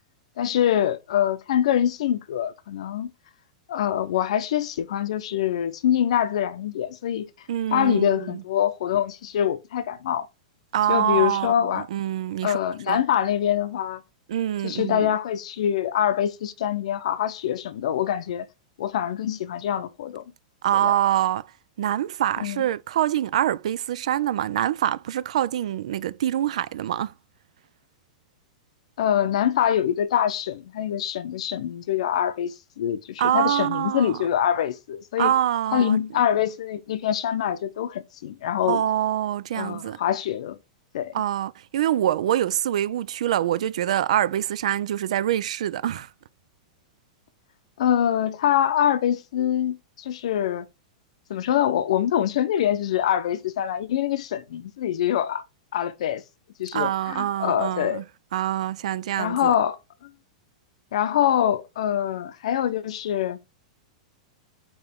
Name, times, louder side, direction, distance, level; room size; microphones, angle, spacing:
voice 1, 0.4-3.1 3.7-7.3 7.7-10.3 10.9-11.9 12.4-14.0 14.6-18.5 18.8-20.2 20.7-20.9 22.4-22.6 29.0-35.3 35.7-38.8 39.5-40.6 40.9-41.1 47.8-50.7 51.3-55.4 55.7-56.2 56.6-58.0 59.2-59.8 60.0-60.1 60.9-63.4, left 10 dB, 55° left, 0.8 m, -24 dB
voice 2, 7.5-8.4 10.7-12.6 12.9-13.0 14.3-15.1 20.6-21.4 21.8-27.1 33.2-34.2 35.2-36.0 38.6-40.0 41.1-46.1 56.7-58.0 58.3-59.5, right 11 dB, 60° right, 0.4 m, -25 dB
8.8 x 3.1 x 3.6 m
supercardioid pair, 180°, 4 cm